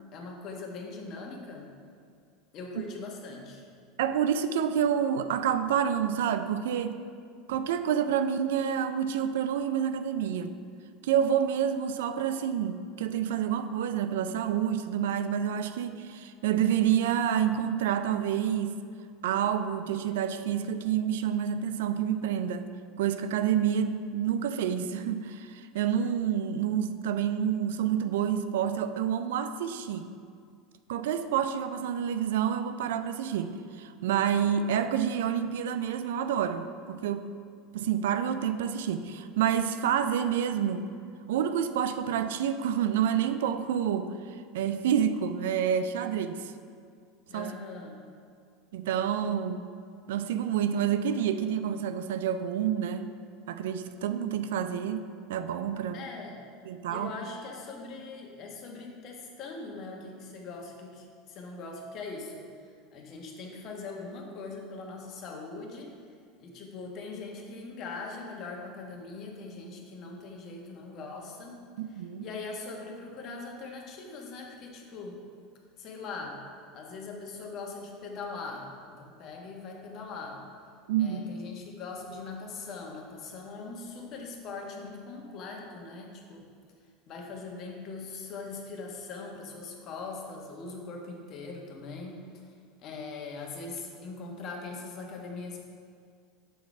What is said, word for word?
é uma coisa bem dinâmica, eu curti bastante. É por isso que eu, que eu acabo parando, sabe? Porque qualquer coisa pra mim é um motivo pra eu não ir mais na academia. Que eu vou mesmo só pra, assim, que eu tenho que fazer alguma coisa, né? Pela saúde e tudo mais, mas eu acho que eu deveria encontrar, talvez, algo de atividade física que me chame mais atenção, que me prenda. Coisa que a academia nunca fez. Eu não, não- também não sou muito boa em esporte, eu, eu amo assistir. Qualquer esporte que vai passar na televisão, eu vou parar pra assistir. Mas época de Olimpíada mesmo, eu adoro. Porque eu, assim, paro meu tempo pra assistir. Mas fazer mesmo, o único esporte que eu pratico não é nem um pouco é, físico, é xadrez. Só os- Aham. então, não sigo muito, mas eu queria, queria começar a gostar de algum, né? Acredito que todo mundo tem que fazer, é bom pra É, eu mental. acho que é sobre, é sobre testando, né, o que que você gosta, o que que você não gosta, porque é isso. A gente tem que fazer alguma coisa pela nossa saúde e, tipo, tem gente que engaja melhor com a academia, tem gente que não tem jeito, não gosta. E aí é sobre procurar as alternativas, né? Porque, tipo, sei lá, às vezes a pessoa gosta de pedalar, então pega e vai pedalar. É, tem Uhum. gente que gosta de natação. Natação é um super esporte muito completo, né? Tipo, vai fazer bem para sua respiração, para suas costas, usa o corpo inteiro também. É, às vezes encontrar tem essas academias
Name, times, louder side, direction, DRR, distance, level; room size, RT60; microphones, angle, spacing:
voice 1, 0.1-1.7 2.5-3.6 47.3-48.0 55.9-56.4 56.9-66.0 66.4-71.6 71.9-75.2 75.8-76.4 76.7-80.4 81.0-86.5 87.1-92.2 92.8-95.6, left 3 dB, 50° left, 0 dB, 1.2 m, -41 dB
voice 2, 4.0-7.0 7.5-10.5 11.0-18.8 19.2-22.7 23.0-30.1 30.9-37.3 37.7-40.8 41.3-44.1 44.5-46.5 47.3-47.5 48.7-49.7 50.1-53.1 53.5-56.1 56.7-57.1 71.8-72.3 80.9-81.2, right 9 dB, 80° right, 10 dB, 0.3 m, -28 dB
6.8 x 4.0 x 4.7 m, 2.2 s
hypercardioid pair, 95°, 0 cm